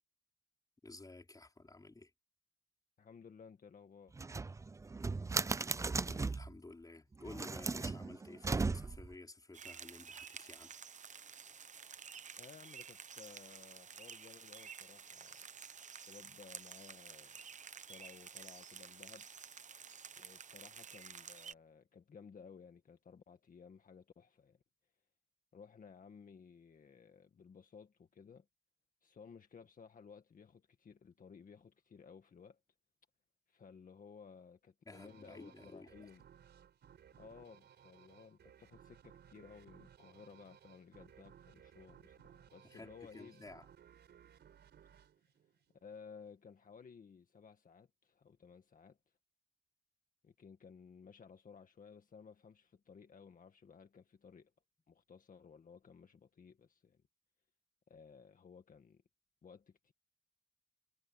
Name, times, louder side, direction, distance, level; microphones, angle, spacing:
voice 1, 0.8-2.1 5.9-10.8 34.8-36.1 42.6-43.7, left 2 dB, 20° left, 4.9 m, -53 dB
voice 2, 3.0-4.3 12.4-15.4 15.9-17.4 17.9-19.3 20.2-24.6 25.5-28.5 29.0-32.6 33.5-36.2 37.2-43.4 45.8-49.2 50.2-54.5 54.9-57.0 57.9-59.0 59.4-59.9, left 6 dB, 50° left, 1.8 m, -57 dB
sound 1, 4.1-6.5 7.2-9.1, right 3 dB, 15° right, 0.4 m, -37 dB
sound 2, 9.5-21.5, right 6 dB, 45° right, 0.9 m, -51 dB
sound 3, 34.9-46.1, right 9 dB, 80° right, 4.1 m, -61 dB
cardioid pair, 100°, 18 cm